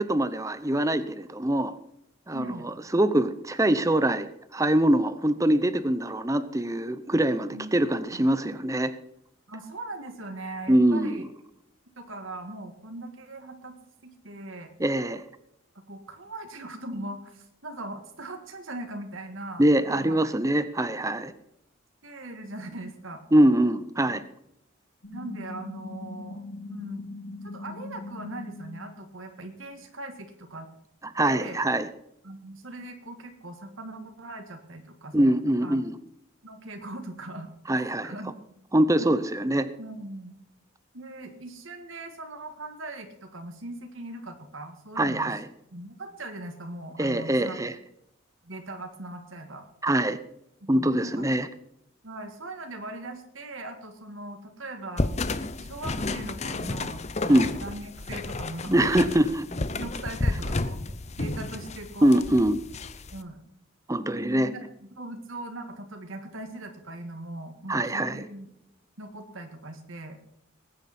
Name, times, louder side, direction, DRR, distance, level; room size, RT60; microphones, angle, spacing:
voice 1, 0.0-1.8 2.3-4.3 4.5-8.9 10.7-11.3 14.8-15.2 19.6-21.3 23.3-24.2 31.0-31.9 35.1-36.0 37.7-38.1 38.7-39.7 45.0-45.5 47.0-47.7 49.8-50.2 50.7-51.5 57.3-57.5 58.7-59.5 62.0-62.6 63.9-64.5 67.7-68.2, right 1 dB, 15° right, 12 dB, 0.7 m, -23 dB
voice 2, 2.3-2.7 7.4-8.3 9.5-11.2 12.0-13.7 14.0-14.7 15.9-20.4 22.0-23.2 25.1-27.0 27.4-30.7 31.2-31.6 32.2-35.3 35.6-35.9 36.4-38.4 39.0-39.1 39.8-40.4 40.9-45.4 45.7-47.6 48.4-49.7 50.6-51.2 52.0-55.1 55.6-58.9 59.7-60.8 61.2-62.2 63.1-63.4 64.5-68.5 69.0-70.2, right 2 dB, 70° right, 5 dB, 1.9 m, -40 dB
sound 1, 25.0-28.9, left 2 dB, 75° left, 5.3 m, -40 dB
sound 2, 55.0-63.2, left 2 dB, 30° left, 0.7 m, -32 dB
20.5 x 9.6 x 4.3 m, 0.79 s
head